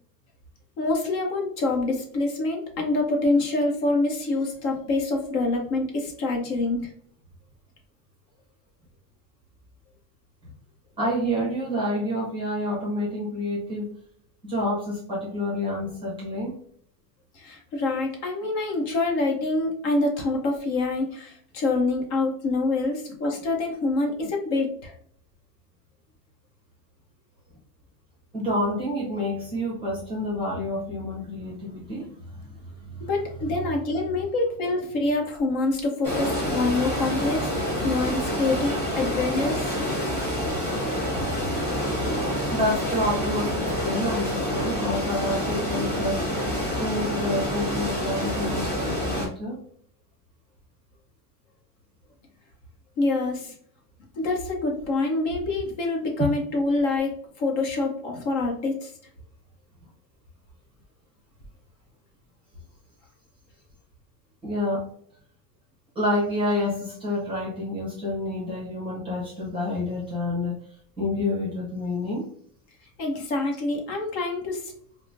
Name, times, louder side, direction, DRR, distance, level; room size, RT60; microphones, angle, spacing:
voice 1, 0.8-6.9 17.4-24.9 33.0-37.5 37.8-39.8 53.0-53.5 54.1-58.9 73.0-74.6, left 2 dB, 45° left, 1 dB, 0.9 m, -26 dB
voice 2, 11.0-13.9 14.4-16.6 28.3-33.1 38.6-38.7 41.1-41.3 42.5-46.3 46.7-49.6 64.4-64.9 65.9-70.6 71.0-72.3, left 1 dB, 10° right, -5 dB, 0.6 m, -28 dB
sound 1, 36.0-49.3, equal, 5° left, 1.3 m, -27 dB
4.7 x 2.1 x 2.5 m, 0.62 s
supercardioid pair, 165°, 47 cm